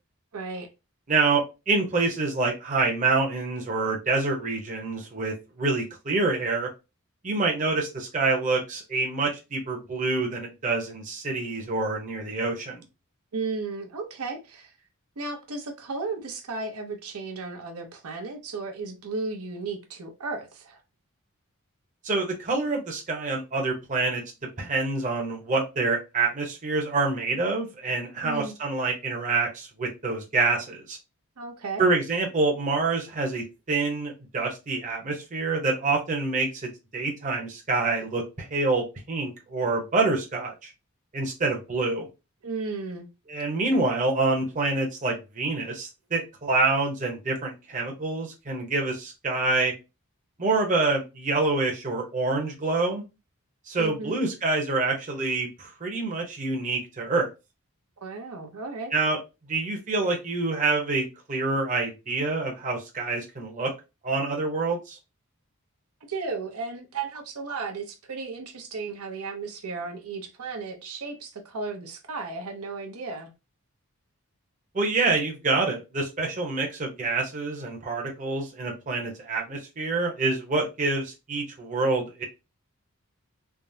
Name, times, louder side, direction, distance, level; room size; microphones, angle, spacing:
voice 1, 0.3-0.7 13.3-14.7 15.2-20.8 28.2-28.5 31.4-31.8 42.4-43.1 43.6-43.8 53.8-54.2 58.0-58.9 66.1-73.3, right 4 dB, 90° right, 0.7 m, -34 dB
voice 2, 1.1-6.7 7.2-12.8 22.0-24.2 24.6-31.0 31.8-40.7 41.1-42.1 43.3-49.7 50.4-53.0 53.7-57.3 58.9-59.2 59.5-63.7 64.0-65.0 74.7-82.2, right 3 dB, 35° right, 0.7 m, -26 dB
3.4 x 2.0 x 2.6 m
head